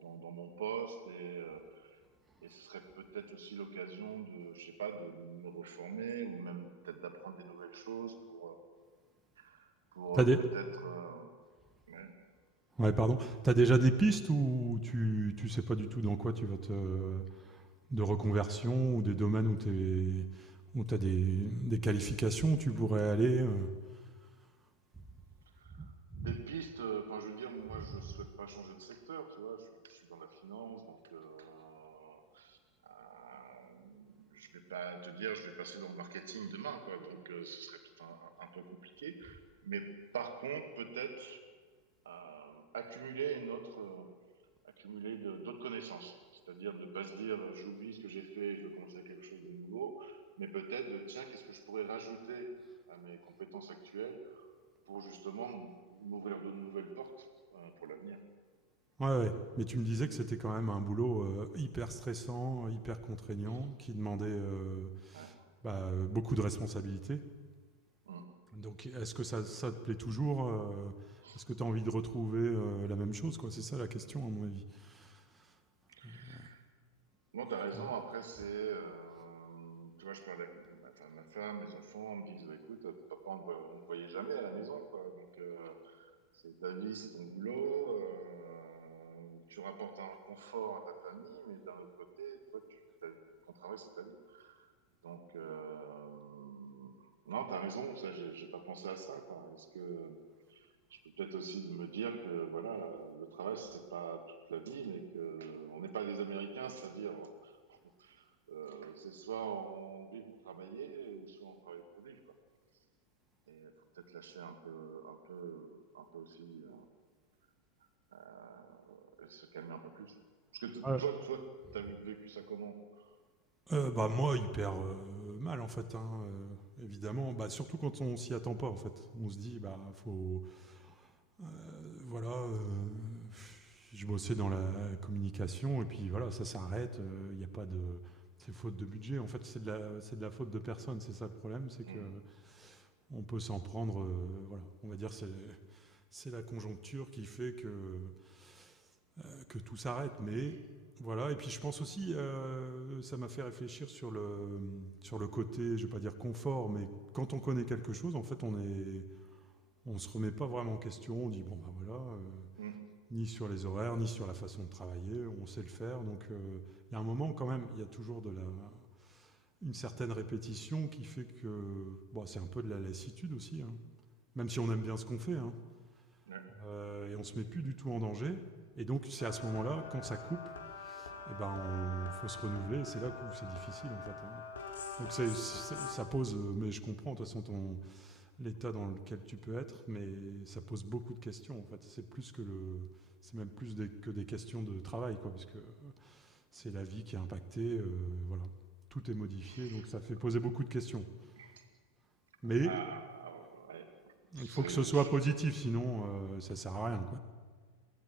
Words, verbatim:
dans, dans mon poste et, euh, et ce serait peut-être aussi l'occasion de, je sais pas, de me reformer ou même peut-être d'apprendre des nouvelles choses pour, pour T'as peut-être... Des... Euh, ouais. ouais, pardon. T'as déjà des pistes ou tu, tu sais pas du tout dans quoi tu vas te... de reconversion ou des domaines où tu où as des, des qualifications où tu pourrais aller euh... Des pistes, euh, enfin, je veux dire, moi je ne souhaite pas changer de secteur, tu vois, je, je suis dans la finance, donc euh, euh, je ne vais pas te dire, je vais passer dans le marketing demain, quoi, donc euh, ce serait peut-être un, un peu compliqué. Mais par contre, peut-être euh, accumuler une autre, euh, accumuler de, d'autres connaissances. C'est-à-dire de ne pas se dire j'oublie ce que j'ai fait, je veux commencer quelque chose de nouveau, mais peut-être de tiens, qu'est-ce que je pourrais rajouter à mes compétences actuelles pour justement m'ouvrir de nouvelles portes euh, pour l'avenir. Ouais, ouais, mais tu me disais que c'était quand même un boulot euh, hyper stressant, hyper contraignant, qui demandait euh, bah, beaucoup de responsabilités. Mmh. Donc est-ce que ça, ça te plaît toujours euh, Est-ce que tu as envie de retrouver euh, la même chose, quoi? C'est ça la question à mon avis. Non, tu as raison. Après, c'est. Euh, tu vois, je parlais avec ma, ma femme, mes enfants, me disent écoute, papa, on ne voyait jamais à la maison, quoi. Donc, euh, c'est ta vie, c'est ton boulot. Euh, tu rapportes un confort à ta famille, mais d'un autre côté, toi, tu, ton travail, c'est ta vie. Donc, euh, non, tu as raison. Ça, j'ai, j'ai pas pensé à ça, quoi. Parce que je peux peut-être aussi me dire que voilà, le travail, c'est pas toute la vie, mais qu'on n'est pas des Américains, c'est-à-dire euh, c'est soit on vit pour travailler, ou soit on travaille pour vivre, quoi. Et il faut peut-être lâcher un peu, un peu, un peu aussi, euh, euh, se calmer un peu plus. Parce que toi, toi, tu as vécu ça comment? Euh, bah moi hyper euh, mal en fait, hein, euh, évidemment. Bah, surtout quand on s'y attend pas en fait. On se dit bah faut euh, voilà. Euh, je bossais dans la communication et puis voilà ça s'arrête. Il euh, n'y a pas de c'est faute de budget. En fait c'est de la c'est de la faute de personne. C'est ça le problème, c'est que on peut s'en prendre. Euh, voilà, on va dire c'est c'est la conjoncture qui fait que Euh, que tout s'arrête, mais voilà. Et puis je pense aussi, euh, ça m'a fait réfléchir sur le sur le côté, je vais pas dire confort, mais quand on connaît quelque chose, en fait, on est, on se remet pas vraiment en question. On dit bon ben voilà, euh, mmh. ni sur les horaires, ni sur la façon de travailler, on sait le faire. Donc il euh, y a un moment quand même, il y a toujours de la une certaine répétition qui fait que bon, c'est un peu de la lassitude aussi, hein, même si on aime bien ce qu'on fait, hein, euh, et on se met plus du tout en danger. Et donc, c'est à ce moment-là, quand ça coupe, eh ben, on faut se renouveler. Et c'est là où c'est difficile, en fait. Hein. Donc, c'est, c'est, ça pose, mais je comprends de toute façon ton, l'état dans lequel tu peux être, mais ça pose beaucoup de questions, en fait. C'est plus que le, c'est même plus des, que des questions de travail, quoi, parce que c'est la vie qui est impactée. Euh, voilà, tout est modifié, donc ça fait poser beaucoup de questions. Mais il faut que ce soit positif, sinon euh, ça sert à rien, quoi.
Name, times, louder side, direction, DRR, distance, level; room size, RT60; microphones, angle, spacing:
voice 1, 0.0-2.0 2.4-8.6 9.4-10.3 10.5-11.3 11.9-12.2 25.6-41.4 42.1-44.2 44.6-52.6 52.9-54.5 54.9-58.3 63.5-63.7 65.1-65.4 68.1-68.4 71.2-71.4 75.9-76.6 77.3-94.7 95.0-100.2 100.5-112.2 113.5-116.9 118.1-120.2 120.5-123.1 141.8-142.2 150.4-150.6 162.6-163.0 176.3-176.6 177.3-177.4 199.4-199.9 201.4-201.6 202.6-205.1, right 7 dB, 65° right, 7 dB, 2.2 m, -43 dB
voice 2, 12.8-17.6 17.9-23.7 25.8-25.9 26.2-26.4 27.8-28.1 59.0-65.3 65.6-67.2 68.5-70.9 71.3-75.1 76.0-76.5 77.8-77.9 120.8-121.0 123.7-130.9 131.4-138.0 138.4-142.2 142.5-142.8 143.1-145.6 146.1-148.1 148.4-148.7 149.2-150.6 151.0-156.9 157.1-159.0 159.8-162.5 163.1-166.6 166.9-168.8 169.6-173.8 174.3-175.5 176.6-178.4 178.8-180.4 180.9-184.4 185.0-192.9 193.3-196.2 196.5-198.5 198.9-201.0 202.4-202.7 204.3-207.2, right 3 dB, 10° right, 5 dB, 1.7 m, -36 dB
sound 1, 179.2-185.9, left 5 dB, 65° left, 2.7 m, -45 dB
23.5 x 17.5 x 7.7 m, 1.5 s
figure-of-eight pair, 90°, 0 cm